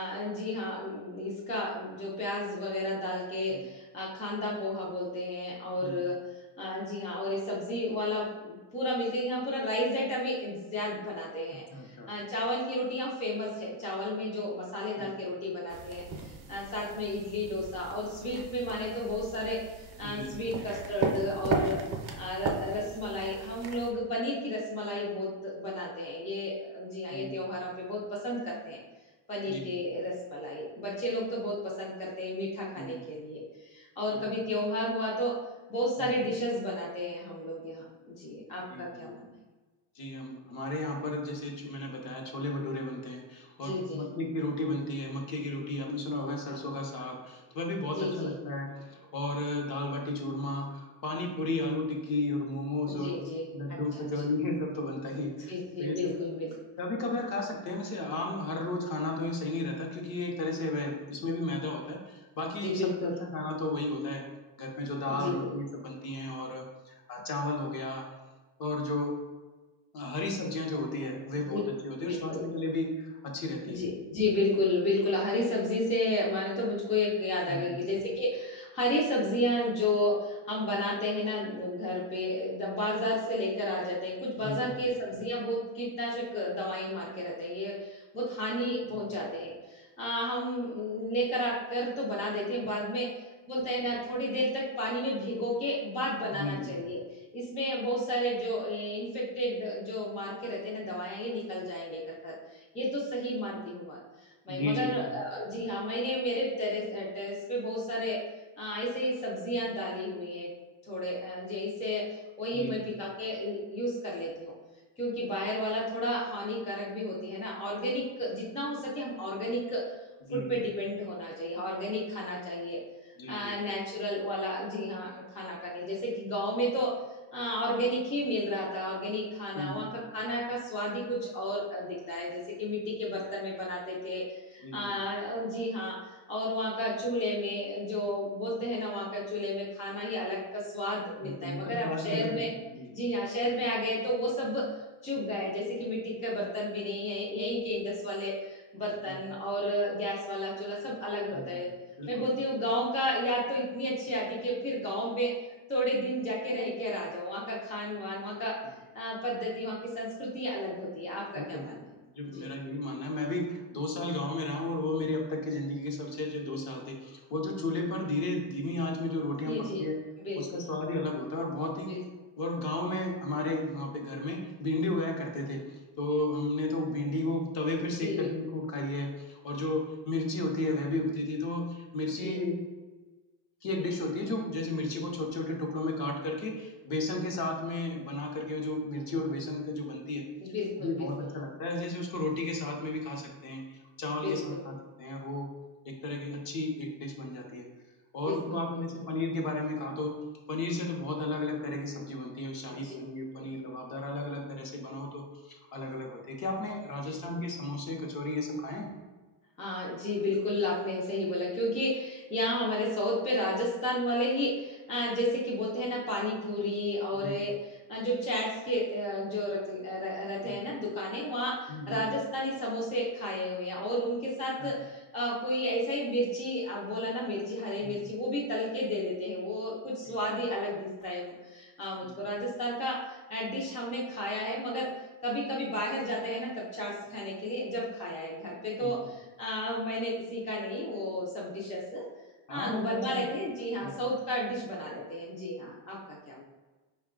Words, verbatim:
अ, जी हाँ, उम, इसका जो प्याज़ वग़ैरह डाल के हुँ, अ, कांदा पोहा बोलते हैं और हुँ, अ, जी हाँ, और ये सब्ज़ी वाला पूरा मिलके यहाँ पूरा राइस आइटम ही ज़्यादा बनाते हैं। अच्छा, अच्छा। अ, चावल की रोटी यहाँ फ़ेमस है, चावल में जो मसाले डाल के रोटी बनाते हैं। अ, साथ में इडली, डोसा और स्वीट में माने तो बहुत सारे अ, जी, स्वीट कस्टर्ड और अ, र रसमलाई हम लोग पनीर की रसमलाई बहुत बनाते हैं। ये अ, जी हाँ, ये हुँ, त्योहारों पे बहुत पसंद करते हैं। पनीर जी, के रसमलाई। बच्चे लोग तो बहुत पसंद करते हैं मीठा खाने हुँ, के लिए और जी, कभी त्योहार हुआ तो बहुत सारे हुँ, डिशेज़ बनाते हैं हम लोग यहाँ। जी, जी, आपका क्या जी। मानना है? जी, हम हमारे यहाँ पर जैसे छ मैंने बताया छोले-भटूरे बनते हैं और जी, जी। मक्के की रोटी बनती है। मक्के की रोटी आपने सुना होगा सरसों का साग, तो वह भी बहुत जी, अच्छा जी। लगता है और दाल-बाटी चूरमा, पानी-पूरी, आलू टिक्की और मोमोज़ जी, और जी। लड्डू, अच्छा, अच्छा। कचौड़ी ये सब तो बनता ही है। जी, तो जी। ये सब बिल्कुल, बिल्कुल। कभी-कभार खा सकते हैं, वैसे आम हर रोज़ खाना तो ये सही नहीं रहता क्योंकि ये एक तरह से वह इसमें भी मैदा होता है। जी, बाकी सबसे बिल्कुल। अच्छा खाना तो वही होता है, घर में जो दाल, जी, रोटी ये सब बनती हैं और अ, चावल हो गया और जो अ, हरी सब्जियाँ जो होती है, वे जी, बहुत अच्छी होती है और बिल्कुल। स्वास्थ्य के लिए भी अच्छी रहती है। जी, जी, बिल्कुल, बिल्कुल, हरी सब्ज़ी से माने तो मुझको एक याद आ हुँ, गई हुँ। कि जैसे कि हरी सब्ज़ियाँ जो हम बनाते हैं ना न घर पे एकदम बाज़ार से लेकर आ जाते हैं, कुछ जी, बाज़ार जी। के सब्ज़ियाँ बहुत कीटनाशक दवाई मार के रहते हैं, ये बहुत हानि पहुँचाते हैं। अ, हम लेकर आकर तो बना देते हैं, बाद में बोलते हैं ना थोड़ी देर तक पानी में भिगो के बाद जी, बनाना जी। चाहिए। इसमें बहुत सारे जो इ इन्फेक्टेड जो मार के रहते हैं ना दवाइयाँ, ये निकल जाएँगे कर कर। ये तो सही मानती हूँ मैं मैं जी, जी, मगर बिल्कुल। अ, जी हाँ, मैंने मेरे टेरेस अ, टेरेस पे बहुत सारे अ, ऐसे ही सब्जियाँ डाली हुई हैं थोड़े अ, जैसे वही जी, मैं पिका के ल यूज़ कर लेती हूँ। क्योंकि बाहर वाला थोड़ा हानिकारक भी होती है ना, ऑर्गेनिक जितना हो सके हम ऑर्गेनिक फूड पे जी, डिपेंड होना चाहिए, ऑर्गेनिक खाना चाहिए। जी, जी। अ, नेचुरल वाला जी हाँ, खाना का नहीं जैसे कि गाँव में तो अ, ऑर्गेनिक ही मिल रहा था, ऑर्गेनिक खाना, हुँ, वहाँ का खाना का स्वाद ही कुछ और अ, दिखता है, जैसे कि मिट्टी के बर्तन में बनाते थे। जी, जी। अ, जी हाँ, और वहाँ का चूल्हे में जो बोलते हैं ना, वहाँ का चूल्हे में खाना ही अलग का स्वाद मिलता बिल्कुल, है, उसका मगर अब स्वाद ही शहर अलग में होता है। जी, जी हाँ, शहर में आ गए तो वो सब चूक गए, जैसे कि मिट्टी के बर्तन भी नहीं है, यहीं के इंडस वाले जी, बर्तन और गैस वाला चूल्हा सब अलग रहता है। बिल्कुल, मैं बिल्कुल। बोलती हूँ गाँव का याद तो इतनी अच्छी आती कि फिर गाँव में थोड़े दिन जाके रह के आ जाओ, वहाँ का खान-वान, वहाँ का हुँ। अ, पद्धति, वहाँ की संस्कृति अलग होती है। आपका क्या बिल्कुल। मानना है? जी, जी। मेरा यही मानना है, मैं भी दो साल गाँव में रहा हूँ और वो मेरी अब तक की ज़िंदगी के सबसे अच्छे दो साल थे। वो जो चूल्हे पर धीरे धीमी आँच में जो रोटियाँ जी, जी। पकती है, उसका बिल्कुल, स्वाद ही अलग होता है और बहुत ही बिल और गाँव में हमारे वहाँ पे घर में भिंडी उगाया करते थे, तो हमने तो भिंडी को तवे पे सेक कर जी, भी खूब खाई है और जो मिर्ची होती है, वह भी उगती थी, तो मिर्ची जी, की एक डिश होती है जो जैसे मिर्ची को छोटे-छोटे टुकड़ों में काट करके बेसन के साथ में बना करके जो मिर्ची और बेसन का जो बनती है, वो बिल्कुल, भी बहुत बिल्कुल, अच्छा लगता है। जैसे उसको रोटी के साथ में भी खा सकते हैं, चावल के साथ बिल्कुल, खा सकते हैं और वो एक तरह की अच्छी एक डिश बन जाती है। और तो बिल्कुल, आपने जैसे बिल्कुल। पनीर के बारे में कहा तो पनीर से तो बहुत अलग-अलग तरह की सब्ज़ी बनती है, शाही जी, पनीर, जी। पनीर लबाबदार अलग-अलग तरह से बनाओ तो अलग-अलग होती है। क्या आपने राजस्थान के समोसे, कचौरी ये सब खाए हैं? हाँ, जी, बिल्कुल आपने सही बोला क्योंकि यहाँ हमारे साउथ पे राजस्थान वाले ही अ, जैसे कि बोलते हैं ना पानी पूरी और जी। अ, जो चाट्स के अ, जो रत अ, र रहते हैं ना दुकानें, वहाँ हुँ, हुँ। राजस्थानी समोसे खाए हुए हैं और उनके साथ अच्छा। अ, कोई ऐसा ही मिर्ची आप बोला ना मिर्ची, हरी हुँ, मिर्ची, वो भी तल के दे देते हैं, वो कुछ जी। स्वाद ही अलग दिखता है अ, हुँ, मुझको। राजस्थान का अ, डिश हमने खाया है मगर कभी-कभी बाहर जाते हैं ना तब चाट्स खाने के लिए जब खाया है, घर पे तो जी। अ, मैंने सीखा नहीं वो सब डिशेज़ हाँ, हाँ, वो बनवा जैसे लेते हैं। जी हाँ, हुँ। साउथ का डिश बना लेते हैं। जी हाँ, आपका क्या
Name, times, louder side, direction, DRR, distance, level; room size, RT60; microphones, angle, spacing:
voice 1, 0.0-6.2 6.6-21.8 22.2-28.8 29.3-35.3 35.7-39.3 43.6-44.0 47.9-48.3 53.0-53.8 55.5-56.5 62.6-63.1 65.1-65.3 71.5-71.6 72.0-72.4 73.6-93.1 93.5-108.2 108.6-110.5 110.9-114.5 115.0-119.8 120.3-122.8 123.3-126.9 127.3-142.5 142.9-144.6 145.0-151.7 152.1-155.3 155.7-158.6 158.9-161.8 162.3-162.5 169.4-169.8 170.2-170.6 171.9-172.0 178.0-178.3 182.2-182.4 190.4-191.1 194.2-194.6 198.3-198.8 202.7-202.9 203.4-203.5 207.1-207.2 209.6-234.9 235.2-242.0 242.5-246.4, left 1 dB, 15° left, -5 dB, 0.4 m, -32 dB
voice 2, 11.7-12.1 15.0-15.1 20.0-20.4 27.1-27.3 29.5-29.7 32.8-33.0 34.1-34.3 36.0-36.2 38.7-39.1 39.9-53.2 53.5-55.5 55.8-56.1 56.8-64.2 64.6-68.1 68.6-69.2 69.9-73.8 77.5-77.8 84.4-84.8 88.9-89.0 96.3-96.7 104.5-105.1 112.5-112.8 120.2-120.6 123.2-123.6 129.6-129.9 134.6-135.0 141.2-142.5 142.7-142.9 149.0-149.1 151.3-152.3 161.3-161.8 162.2-170.0 170.4-172.0 172.4-182.7 183.6-195.5 195.8-197.7 198.1-200.2 200.5-208.9 217.1-217.3 220.4-220.5 221.7-222.0 224.6-224.7 227.8-227.9 230.0-230.2 232.0-232.2 238.8-239.1 242.5-243.2 243.8-243.9, left 2 dB, 50° left, 1 dB, 0.8 m, -34 dB
sound 1, 15.7-23.9, right 4 dB, 50° right, 0.6 m, -36 dB
5.2 x 2.3 x 3.6 m, 1.2 s
cardioid pair, 180°, 48 cm